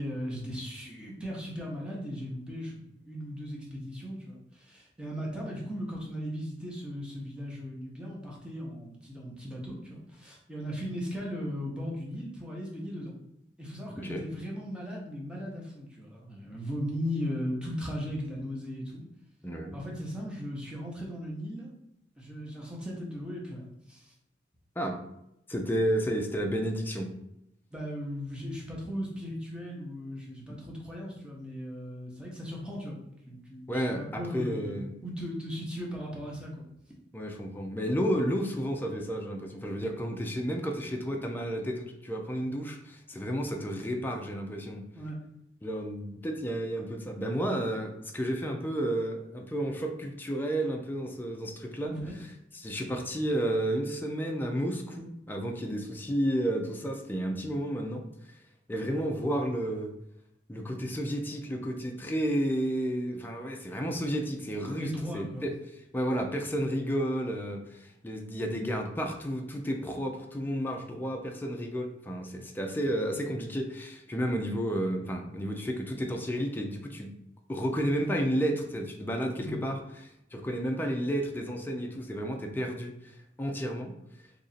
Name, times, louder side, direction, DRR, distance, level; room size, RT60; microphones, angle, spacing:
voice 1, 0.0-13.1 13.6-19.0 19.7-21.7 22.2-24.1 27.7-32.9 33.3-36.6 44.9-45.2 51.8-52.1 64.8-65.5 79.4-79.7, equal, 5° right, -3 dB, 0.8 m, -37 dB
voice 2, 19.4-19.7 24.8-25.0 25.5-27.1 33.7-34.9 37.1-44.9 45.6-51.9 52.5-58.1 58.7-59.9 60.5-65.5 65.9-77.1 77.5-82.9 83.4-83.9, equal, 10° left, 2 dB, 0.4 m, -31 dB
2.9 x 2.5 x 4.1 m, 0.80 s
head